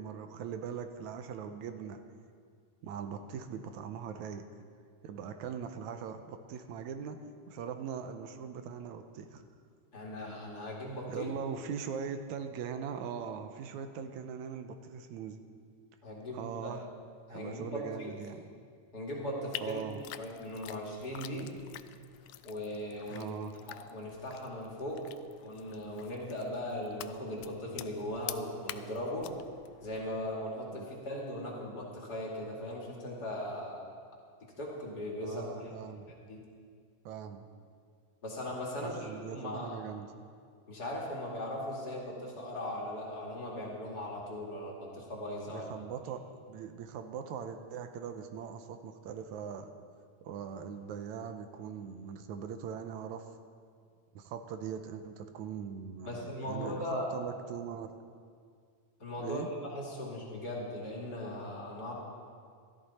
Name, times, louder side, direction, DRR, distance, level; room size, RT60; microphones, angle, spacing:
voice 1, 0.0-2.0 2.8-4.4 5.0-7.2 7.5-9.4 11.1-15.4 16.3-16.8 17.3-18.5 19.6-20.0 23.1-23.5 30.7-30.9 35.2-36.1 37.1-37.5 38.8-40.1 45.5-49.7 50.2-53.3 54.1-57.9 59.2-59.5, right 7 dB, 80° right, 8 dB, 2.0 m, -41 dB
voice 2, 9.9-11.3 16.0-16.8 17.3-18.1 18.9-19.8 20.2-21.5 22.4-23.3 23.7-25.1 25.4-29.3 29.8-33.9 34.6-35.7 36.1-36.4 38.2-39.8 40.7-45.7 56.0-57.1 59.0-61.9, left 1 dB, 35° left, -3 dB, 2.6 m, -39 dB
sound 1, 19.5-30.3, left 13 dB, 85° left, 1.5 m, -48 dB
14.0 x 14.0 x 4.2 m, 2.1 s
omnidirectional pair, 3.5 m